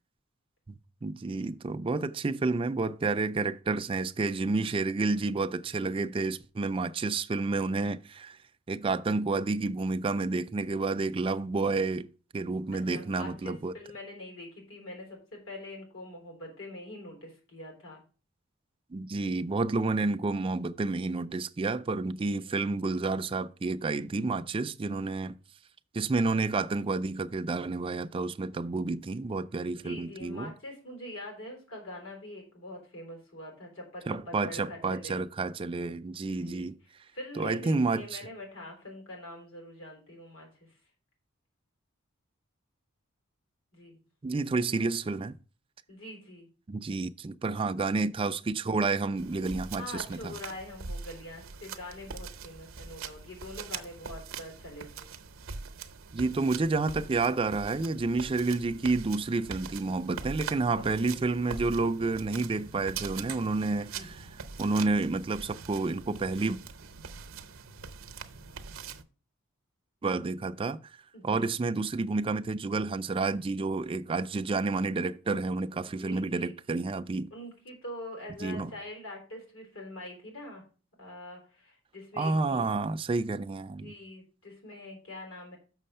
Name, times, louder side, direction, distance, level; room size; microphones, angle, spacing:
voice 1, 1.0-8.4 8.7-12.1 12.3-13.7 18.9-25.4 25.9-30.5 34.1-36.8 37.4-38.2 44.2-45.3 46.7-50.4 56.1-66.6 70.0-70.8 71.2-77.3 78.4-78.7 82.2-83.9, right 3 dB, 25° right, 0.3 m, -30 dB
voice 2, 12.9-18.0 22.5-22.6 29.8-35.2 36.3-36.7 37.1-40.7 43.7-44.0 45.9-46.5 49.8-55.1 60.7-61.2 63.9-64.2 71.1-71.6 75.8-76.5 77.3-80.6 81.0-82.7 83.8-85.6, left 1 dB, 65° left, 3.6 m, -44 dB
sound 1, 49.2-69.0, right 5 dB, 70° right, 0.8 m, -43 dB
6.5 x 6.2 x 5.4 m
head